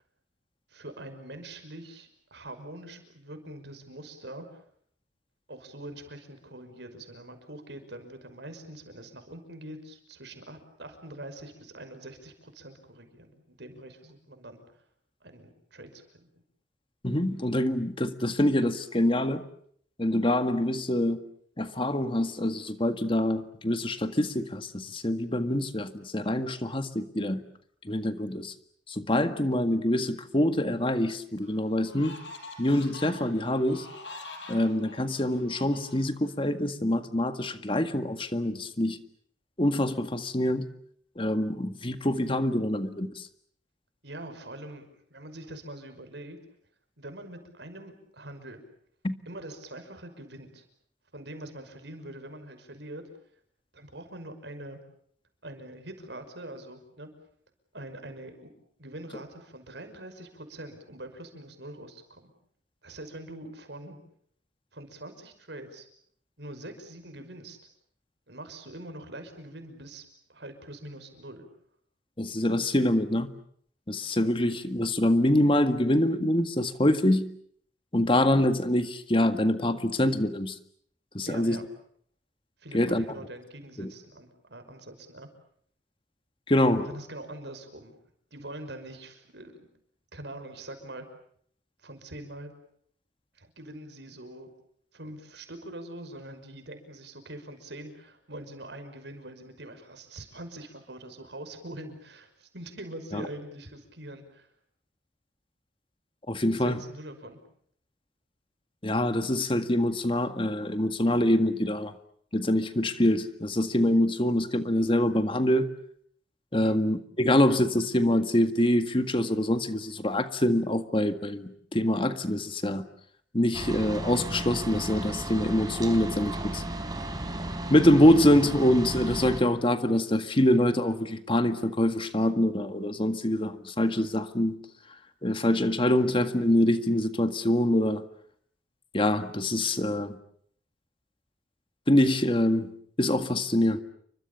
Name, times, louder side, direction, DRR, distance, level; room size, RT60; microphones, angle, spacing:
voice 1, 0.7-4.6 5.5-14.6 15.2-16.3 44.0-46.4 47.0-48.6 49.3-50.6 51.1-53.1 53.7-54.8 55.4-57.1 57.7-58.5 58.8-62.3 62.8-64.0 64.7-65.9 66.4-67.6 68.3-71.4 81.3-81.6 82.6-85.3 86.7-87.9 88.3-89.7 90.1-91.1 91.8-92.5 93.3-94.5 94.9-104.5 106.5-107.4 116.6-116.8, right 1 dB, 75° right, 7 dB, 5.8 m, -44 dB
voice 2, 17.0-19.4 20.0-21.2 21.6-27.4 27.8-28.5 28.9-32.2 32.6-33.9 34.5-39.0 39.6-40.7 41.2-43.3 49.0-49.2 72.2-73.3 73.9-77.3 77.9-80.6 81.1-81.6 82.7-83.0 83.8-83.9 86.5-86.9 103.1-103.2 106.3-106.8 108.8-111.9 112.3-115.7 116.5-122.8 123.3-126.6 127.7-134.6 135.2-138.0 138.9-140.2 141.9-142.7 143.0-143.8, left 1 dB, 30° left, 9 dB, 1.8 m, -25 dB
sound 1, 30.7-30.8 31.4-36.3, left 2 dB, 85° left, 5.9 m, -45 dB
sound 2, 123.5-129.4, right 1 dB, 20° right, 3.9 m, -34 dB
29.5 x 24.5 x 7.1 m, 0.64 s
head